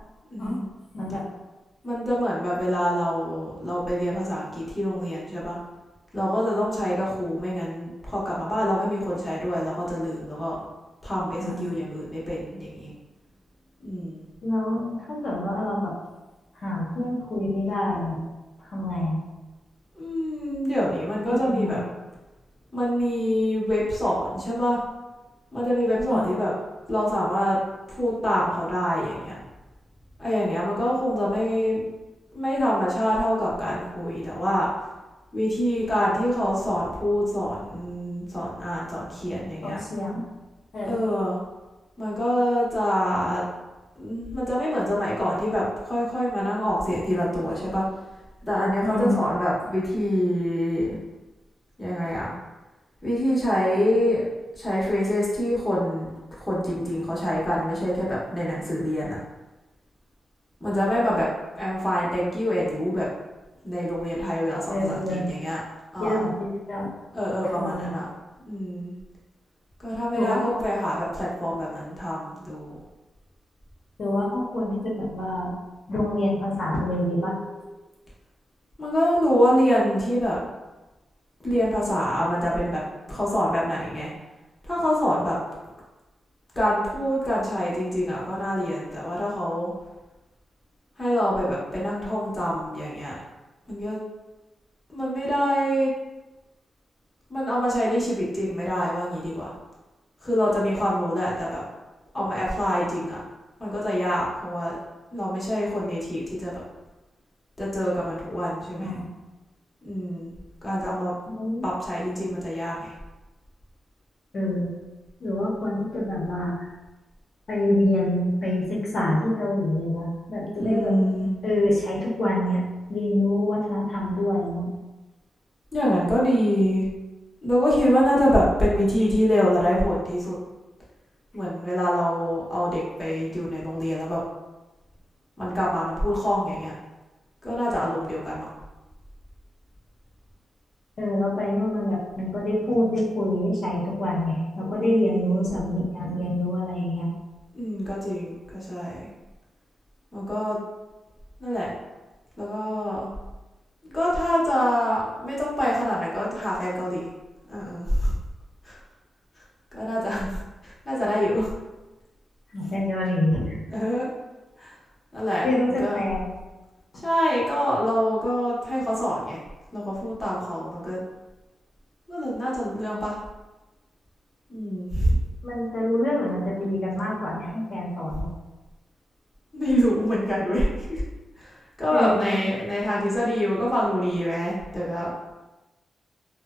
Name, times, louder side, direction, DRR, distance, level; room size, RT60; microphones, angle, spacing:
voice 1, 0.3-0.6 1.8-5.6 6.1-10.6 11.0-12.9 13.8-14.3 20.0-21.8 22.7-24.8 25.5-26.5 26.9-27.6 27.9-29.3 30.2-31.9 32.3-34.7 35.3-39.8 40.8-41.4 42.0-43.4 44.0-47.8 48.4-51.0 51.8-52.3 53.0-54.3 54.5-59.2 60.6-61.3 61.6-63.1 63.6-65.6 65.9-66.2 67.1-68.0 68.5-68.9 69.8-72.8 78.8-80.4 81.4-82.8 83.1-84.1 84.7-85.4 86.6-89.7 91.0-93.2 93.7-94.0 94.9-95.9 97.3-99.5 100.2-101.6 102.1-103.2 103.6-104.8 105.1-106.6 107.6-108.9 109.8-110.3 110.6-111.1 111.6-112.9 120.6-121.3 125.7-126.8 127.4-130.4 131.3-134.2 135.4-136.7 137.4-138.5 144.8-145.4 147.5-149.1 150.1-150.6 151.4-151.7 152.4-153.1 153.8-157.1 157.5-158.1 158.6-158.8 159.7-160.4 160.6-161.5 163.7-164.1 164.6-164.7 165.1-165.5 165.8-166.0 167.0-169.4 169.7-171.0 172.1-173.2 174.5-175.1 179.5-181.0 181.4-181.5 181.8-185.1, equal, 15° left, -7 dB, 0.7 m, -25 dB
voice 2, 11.4-11.8 14.4-15.9 16.6-18.2 18.6-19.2 21.3-21.8 26.1-26.4 39.6-40.2 40.7-41.0 48.8-49.1 64.7-65.2 66.0-66.9 67.4-67.9 70.1-70.4 74.0-75.5 75.9-77.7 108.8-109.0 111.3-111.7 114.3-114.7 115.2-116.7 117.5-120.9 121.4-122.6 122.9-124.7 141.0-147.1 162.5-163.6 165.4-166.3 175.4-178.3 181.9-182.4, left 1 dB, 60° left, -5 dB, 0.6 m, -26 dB
2.6 x 2.0 x 2.3 m, 1.1 s
cardioid pair, 105°, 0 cm